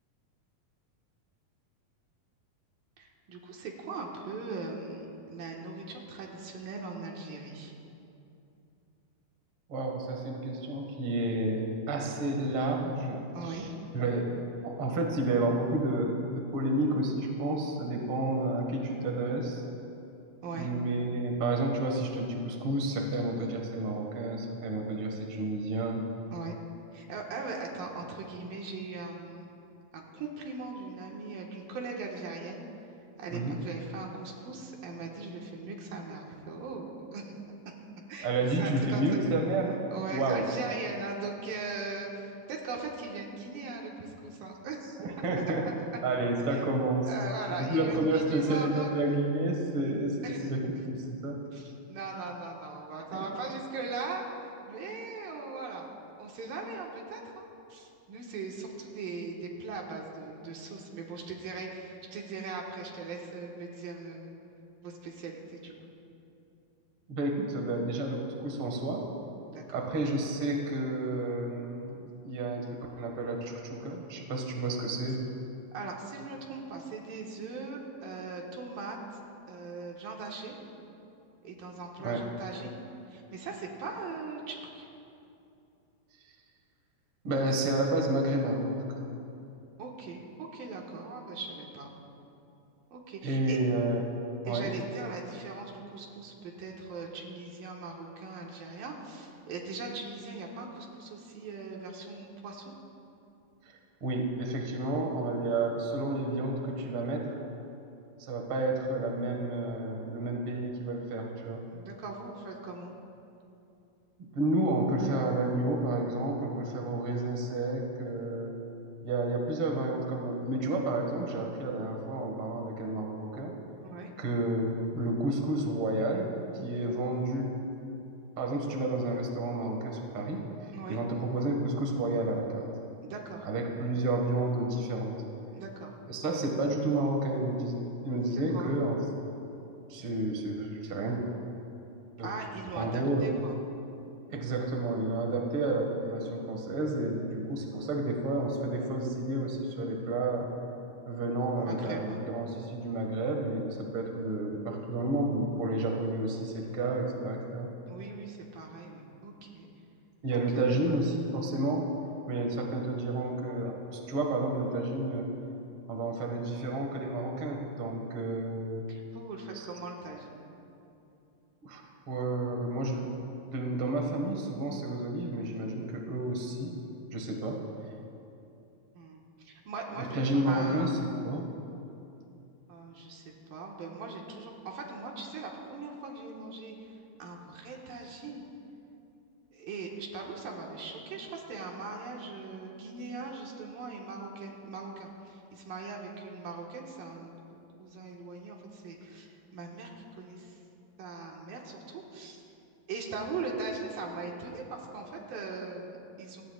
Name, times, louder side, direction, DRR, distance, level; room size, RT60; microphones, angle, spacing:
voice 1, 3.0-7.7 13.3-13.7 20.4-20.7 26.3-26.6 26.9-29.5 29.9-32.7 33.2-37.3 38.1-39.3 39.9-45.0 45.4-45.7 46.5-46.6 47.1-49.2 50.2-50.5 51.5-55.9 56.2-64.4 64.8-65.7 69.5-69.9 75.7-79.2 79.5-80.5 81.4-82.8 83.1-84.9 89.8-91.9 92.9-93.6 94.4-102.7 111.7-112.9 123.8-124.1 130.7-131.0 133.0-133.5 135.5-135.9 138.3-138.7 142.2-143.6 151.6-152.2 157.9-159.7 160.3-160.8 168.9-170.5 179.0-180.9 182.7-188.4 189.5-200.6 201.0-202.4 202.9-206.4, right 4 dB, 75° right, 0 dB, 3.2 m, -40 dB
voice 2, 9.7-13.6 13.9-14.3 14.6-19.6 20.6-26.0 33.3-33.6 38.2-39.8 40.1-40.5 45.0-45.7 46.0-47.1 47.6-51.4 53.1-53.3 67.1-69.0 69.7-72.0 72.2-75.2 82.0-82.2 87.2-89.1 93.2-94.0 94.4-94.7 104.0-107.4 108.2-111.6 114.3-118.5 119.0-123.5 124.2-127.6 128.4-130.5 130.9-132.6 133.5-135.1 136.1-139.0 139.9-141.2 142.2-142.3 142.7-143.3 144.3-150.5 151.1-157.7 160.2-161.9 162.3-165.3 165.9-168.8 169.5-169.7 171.6-173.1 173.5-176.8 177.1-177.6 179.9-181.5, right 2 dB, 45° right, 1 dB, 2.1 m, -31 dB
28.5 x 17.0 x 2.4 m, 2.8 s
omnidirectional pair, 4.1 m